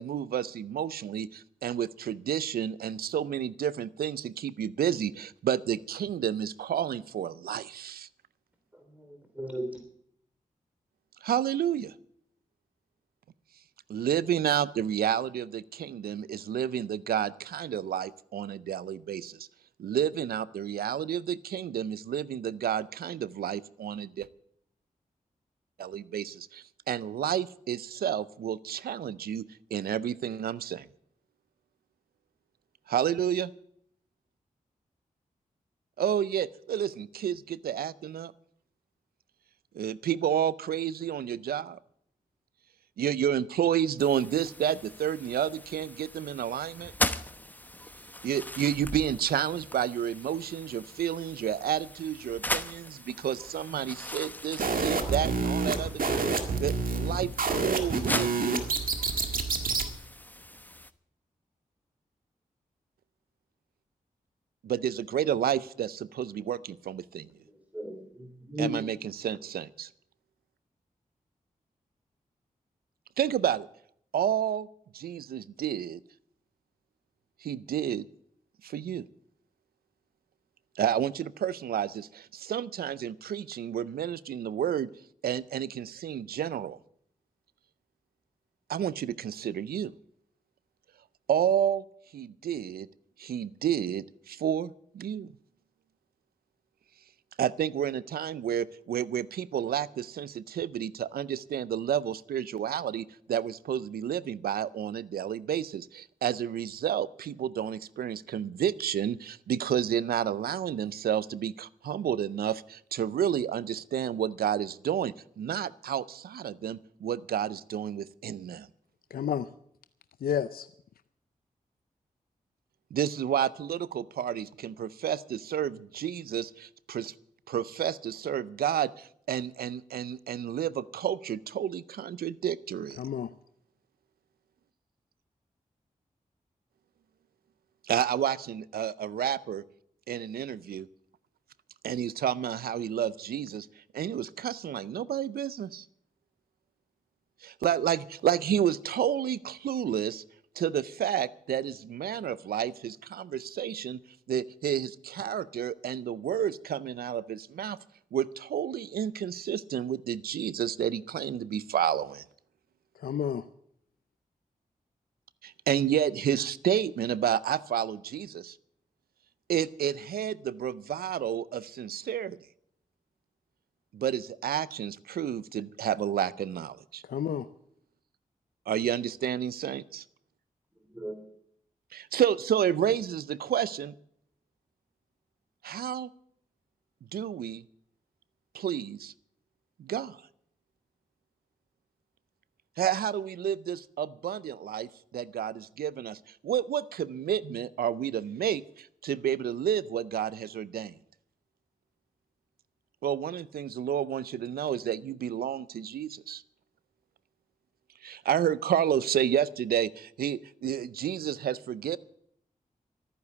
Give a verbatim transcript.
move us emotionally and with tradition and so many different things to keep you busy. But the kingdom is calling for life. Hallelujah. Living out the reality of the kingdom is living the God kind of life on a daily basis. Living out the reality of the kingdom is living the God kind of life on a daily basis. And life itself will challenge you in everything I'm saying. Hallelujah. Oh, yeah. Listen, kids get to acting up. Uh, people all crazy on your job. Your, your employees doing this, that, the third, and the other, can't get them in alignment. You, you, you're being challenged by your emotions, your feelings, your attitudes, your opinions, because somebody said this, this, that, and all that other stuff. That life is. But there's a greater life that's supposed to be working from within you. Am I making sense, saints? Think about it. All Jesus did, he did for you. I want you to personalize this. Sometimes in preaching, we're ministering the word and, and it can seem general. I want you to consider you. All he did, he did for you. I think we're in a time where, where, where people lack the sensitivity to understand the level of spirituality that we're supposed to be living by on a daily basis. As a result, people don't experience conviction because they're not allowing themselves to be humbled enough to really understand what God is doing, not outside of them, what God is doing within them. Come on. Yes. This is why political parties can profess to serve Jesus, profess to serve God, and and and and live a culture totally contradictory. Come on. I, I watched an, a, a rapper in an interview, and he was talking about how he loved Jesus, and he was cussing like nobody business. Like like like he was totally clueless to the fact that his manner of life, his conversation, the, his character, and the words coming out of his mouth were totally inconsistent with the Jesus that he claimed to be following. Come on. And yet his statement about, I follow Jesus, it, it had the bravado of sincerity, but his actions proved to have a lack of knowledge. Come on. Are you understanding, saints? So, so it raises the question, how do we please God? How, how do we live this abundant life that God has given us? What, what commitment are we to make to be able to live what God has ordained? Well, one of the things the Lord wants you to know is that you belong to Jesus. I heard Carlos say yesterday, he, Jesus has forgiven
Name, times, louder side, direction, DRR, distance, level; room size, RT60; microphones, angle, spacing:
voice 1, 0.0-8.1 11.2-11.9 13.9-19.5 19.8-24.3 25.8-29.5 29.7-30.9 32.9-33.5 36.0-38.3 39.7-41.8 43.0-46.9 48.2-56.3 56.6-58.6 64.6-67.3 68.6-69.9 73.2-73.7 74.1-74.7 74.9-76.0 77.4-78.1 78.6-79.0 80.8-84.9 85.2-86.8 88.7-89.9 91.3-91.8 92.1-92.9 93.2-95.3 97.4-118.7 122.9-127.1 127.5-133.0 137.8-139.6 140.1-140.9 141.8-143.7 143.9-145.9 147.4-150.2 150.6-154.0 154.3-157.8 158.1-162.2 165.4-168.6 169.5-172.4 173.9-177.0 178.7-180.0 181.9-183.9 185.6-186.1 187.1-187.6 188.5-189.1 189.8-190.2 192.8-200.9 203.0-206.4 208.0-212.0, right 9 dB, 90° right, 20 dB, 0.5 m, -30 dB
voice 2, 8.9-9.8 67.7-68.8 180.9-181.2, right 1 dB, 10° right, 5 dB, 3.1 m, -35 dB
sound 1, 44.0-60.9, left 1 dB, 10° left, 1.0 m, -39 dB
sound 2, 54.6-59.9, right 4 dB, 70° right, 1.9 m, -28 dB
voice 3, 119.1-119.5 120.2-120.7 133.0-133.3 163.0-163.4 177.1-177.5, left 9 dB, 80° left, 13 dB, 0.5 m, -30 dB
13.5 x 9.8 x 8.3 m, 0.67 s
cardioid pair, 40°, 15 cm